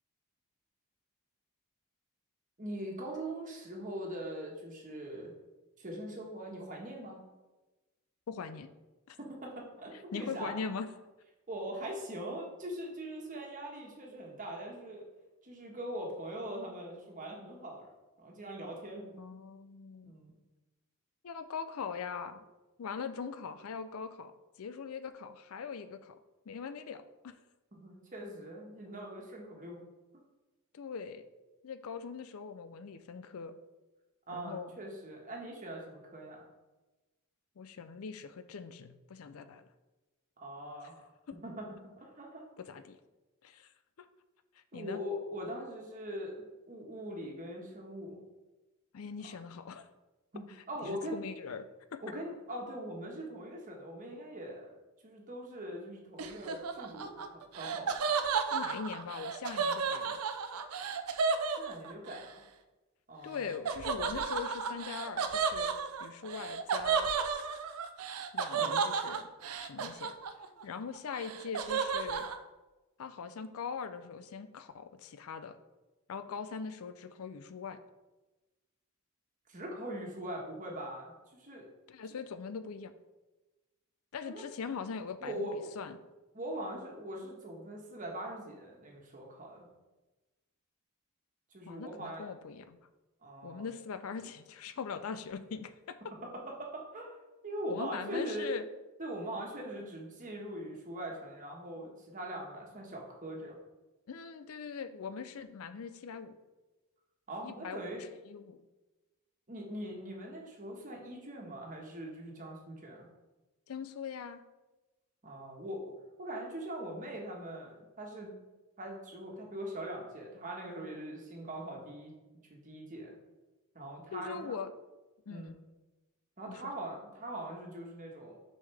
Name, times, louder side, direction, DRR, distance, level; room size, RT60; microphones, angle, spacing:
voice 1, 2.6-5.3 5.8-7.3 9.2-10.5 11.5-15.0 15.4-17.9 18.2-19.2 20.0-20.3 27.7-29.8 34.3-36.4 40.4-41.1 41.4-41.7 42.0-42.4 44.7-48.2 49.2-49.3 50.3-51.2 52.0-54.7 55.0-58.1 61.5-62.4 63.1-63.5 68.5-68.8 79.5-81.7 84.2-84.4 85.2-85.7 86.3-89.7 91.5-92.3 93.2-93.7 96.3-97.2 97.4-98.5 99.0-103.6 107.3-108.0 109.5-113.1 115.2-115.9 116.2-118.3 118.8-122.2 122.5-123.1 123.7-124.5 125.3-125.5 126.4-128.4, right 1 dB, 35° right, 0 dB, 1.4 m, -42 dB
voice 2, 8.3-8.7 9.1-9.2 10.1-10.9 19.2-20.1 21.2-22.4 22.8-24.3 24.6-26.2 26.5-27.4 30.7-31.2 31.6-33.5 34.3-34.7 37.6-39.6 42.6-43.0 43.4-43.7 44.0-44.1 44.7-45.0 48.9-49.9 50.5-51.6 51.9-52.0 58.5-60.2 63.2-65.7 66.0-67.1 68.3-69.3 69.6-70.2 70.6-72.3 73.0-75.6 76.1-77.8 81.9-82.9 84.1-86.0 91.7-92.8 93.4-95.9 97.7-98.6 104.1-106.4 107.4-108.6 113.7-114.4 124.1-124.7 125.3-125.6 126.5-126.6, left 6 dB, 75° left, 11 dB, 0.5 m, -41 dB
Laughter, 56.2-62.2 63.6-70.6 70.9-72.4, right 5 dB, 90° right, 0.5 m, -33 dB
6.6 x 5.4 x 3.4 m, 1.1 s
head